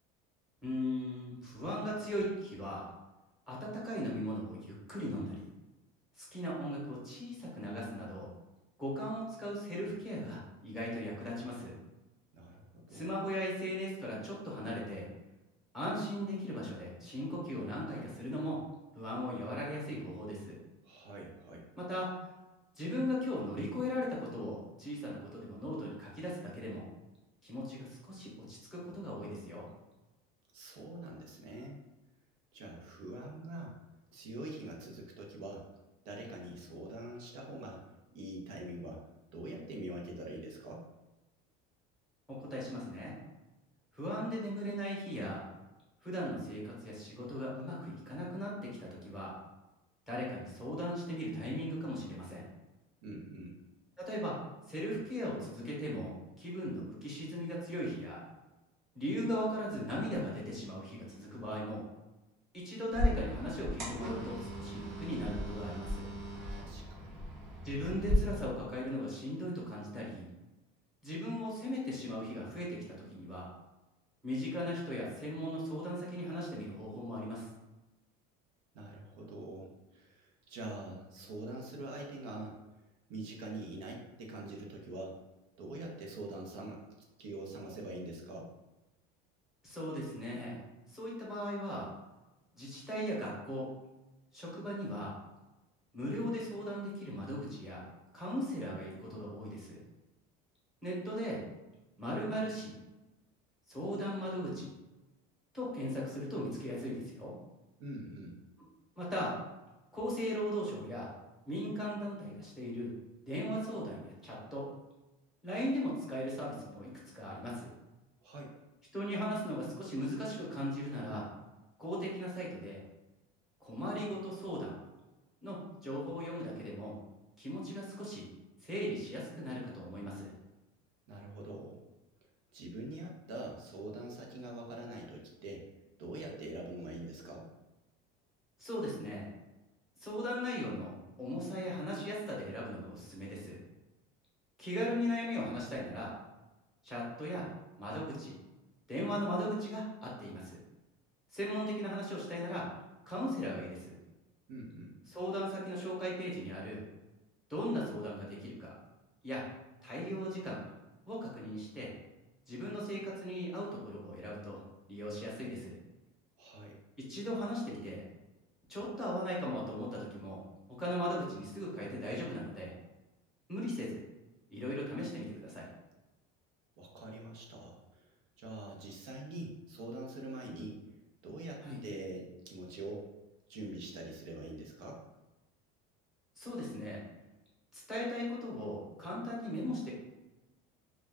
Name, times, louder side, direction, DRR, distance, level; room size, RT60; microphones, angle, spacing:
voice 1, 0.6-2.9 3.5-5.5 6.2-8.3 8.8-11.7 12.9-15.1 15.7-18.6 18.9-20.6 21.8-22.2 22.8-26.8 27.4-29.7 42.3-43.2 43.9-45.4 46.0-49.4 50.1-52.5 54.0-54.4 54.7-58.2 58.9-61.8 62.5-66.1 67.6-70.3 71.0-73.5 74.2-77.5 89.6-90.6 90.9-91.9 92.5-93.7 94.3-95.1 95.9-97.8 98.1-99.8 100.8-101.4 102.0-102.7 103.7-104.7 105.5-107.4 109.0-109.4 109.9-111.1 111.5-112.9 113.3-114.7 115.4-117.7 118.9-121.3 121.8-122.8 123.6-124.8 125.4-127.0 127.4-128.2 128.6-130.3 138.6-139.3 140.0-143.6 144.6-146.1 146.8-147.5 147.8-148.4 148.9-150.6 151.3-152.7 153.1-154.0 155.1-156.8 157.5-158.7 159.2-159.5 159.8-160.6 161.1-161.9 162.5-164.6 164.9-165.8 167.0-168.0 168.7-170.4 170.7-172.7 173.5-174.0 174.5-175.7 181.6-181.8 186.4-187.0 187.7-189.9, equal, ahead, -6 dB, 0.9 m, -38 dB
voice 2, 12.3-13.1 20.8-21.7 30.5-31.8 32.5-33.8 34.1-35.7 36.0-37.9 38.1-39.1 39.3-40.9 53.0-53.6 66.5-67.2 78.7-82.6 83.1-85.2 85.6-86.9 87.2-88.5 107.8-108.4 118.2-118.6 131.1-131.8 132.5-135.7 136.0-137.5 154.5-154.9 166.4-166.8 176.8-178.1 178.4-180.8 181.2-183.1 183.5-185.0, right 1 dB, 80° right, 0 dB, 0.7 m, -44 dB
sound 1, 62.9-68.2, equal, 60° right, 1.0 m, -36 dB
2.4 x 2.2 x 3.4 m, 1.0 s
cardioid pair, 160°, 20 cm